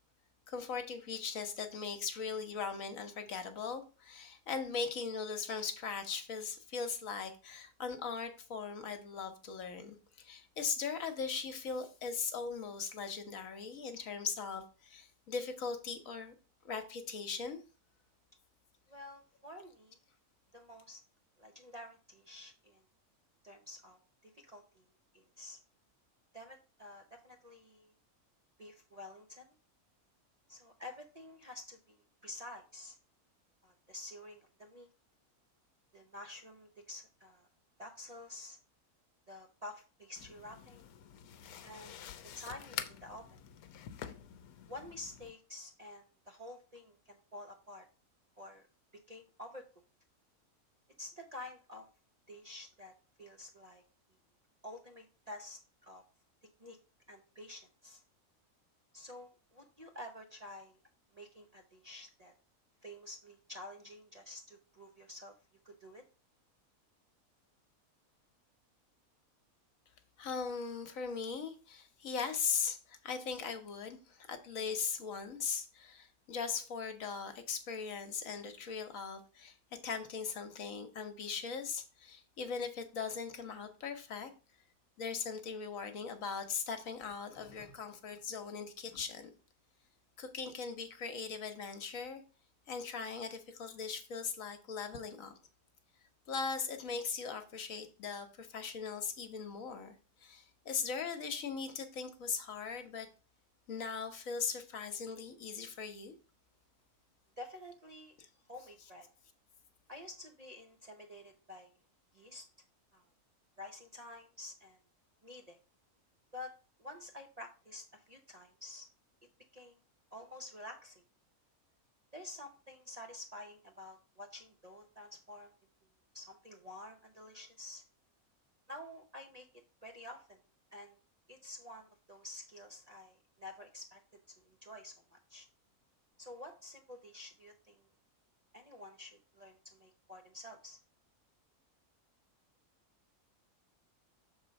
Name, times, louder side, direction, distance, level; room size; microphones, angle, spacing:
voice 1, 0.5-16.3 16.6-17.6 70.2-79.5 79.8-84.3 85.0-89.3 90.2-92.2 92.7-95.3 96.3-100.0 100.2-103.1 103.7-106.2, left 5 dB, 65° left, 1.3 m, -39 dB
voice 2, 18.9-20.0 20.5-21.0 21.4-22.8 23.4-24.9 25.1-25.6 26.3-27.9 28.6-29.5 30.5-33.0 33.6-34.9 35.9-37.5 37.8-38.6 39.3-40.9 41.6-42.0 42.3-43.4 44.7-47.9 48.4-48.6 49.1-49.6 51.0-51.9 52.3-52.9 53.2-53.8 54.6-55.6 55.9-56.0 56.6-56.8 57.1-58.0 58.9-60.8 61.1-62.3 62.8-65.3 65.6-66.0 107.4-108.2 108.5-109.1 109.9-111.7 112.1-112.4 112.9-113.0 113.6-114.8 115.2-115.6 116.3-116.5 116.8-118.9 119.5-119.8 120.1-121.0 122.1-125.5 126.1-127.8 128.7-129.5 129.8-130.4 130.7-131.0 131.3-134.0 134.4-135.5 136.2-137.9 138.5-140.8, left 1 dB, 35° right, 0.7 m, -50 dB
sound 1, 40.2-45.3, left 9 dB, 85° left, 1.1 m, -47 dB
6.6 x 4.0 x 5.2 m
omnidirectional pair, 1.5 m